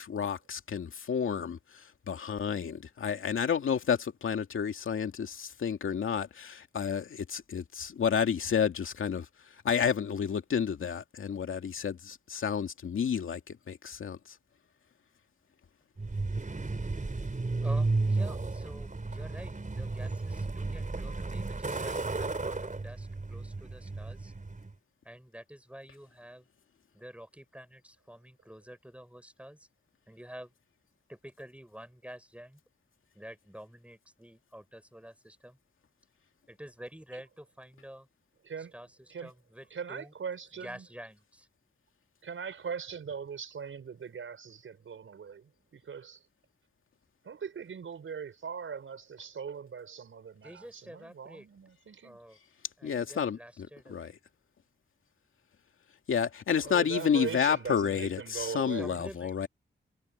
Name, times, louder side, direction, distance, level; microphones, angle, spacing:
voice 1, 0.0-1.6 2.1-9.3 9.6-14.2 52.8-53.4 53.9-54.1 56.1-59.5, left 7 dB, 90° left, 2.4 m, -30 dB
Truck, 16.0-24.7, right 3 dB, 40° right, 4.4 m, -33 dB
voice 2, 17.6-24.3 25.0-26.5 26.9-29.7 30.1-30.5 31.1-32.6 33.1-35.6 36.5-38.1 38.6-40.1 40.5-41.5 50.4-51.5 52.0-52.4 52.8-54.2 58.7-59.5, equal, 5° right, 7.5 m, -49 dB
voice 3, 39.7-40.9 42.2-46.2 47.2-52.2 56.6-59.0, right 6 dB, 85° right, 5.7 m, -40 dB
cardioid pair, 50°, 20 cm